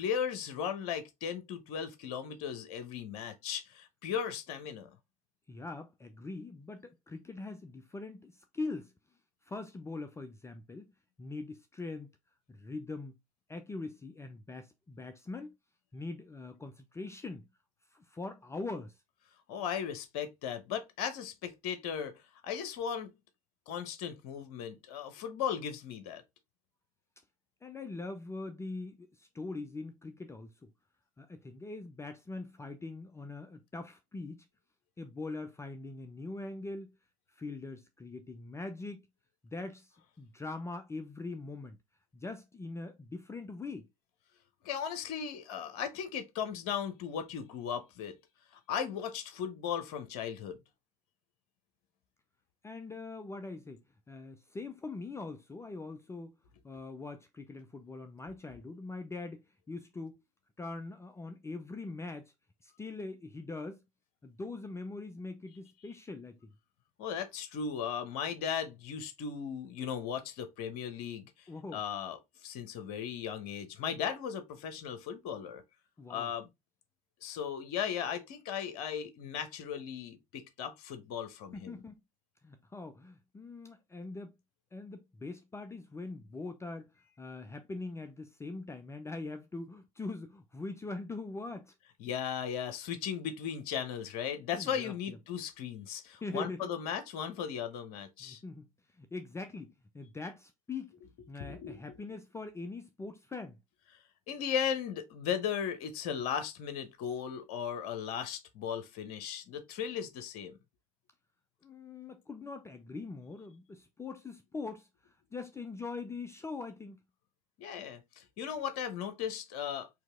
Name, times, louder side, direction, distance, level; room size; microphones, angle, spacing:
voice 1, 0.0-4.9 19.5-23.1 23.7-26.2 44.6-48.2 48.7-50.6 67.0-71.3 71.7-75.6 76.1-76.5 77.2-81.8 92.0-98.4 101.4-101.8 104.3-110.6 117.6-119.9, left 8 dB, 55° left, 0.9 m, -37 dB
voice 2, 5.5-8.9 9.4-10.9 11.2-12.1 12.5-13.2 13.5-15.5 15.9-17.4 17.9-19.0 27.6-30.7 31.2-34.5 35.0-36.9 37.3-39.0 39.4-41.8 42.1-43.9 52.6-53.8 54.1-56.3 56.6-59.4 59.7-60.2 60.6-62.3 62.6-63.8 64.2-66.4 71.5-71.8 76.0-76.3 81.5-82.0 82.4-84.3 84.7-86.9 87.2-91.7 94.5-95.2 96.2-96.6 98.2-98.7 99.0-100.9 101.3-103.6 111.6-117.0, left 3 dB, 15° left, 0.6 m, -42 dB
4.5 x 2.9 x 3.6 m
figure-of-eight pair, 70°, 19 cm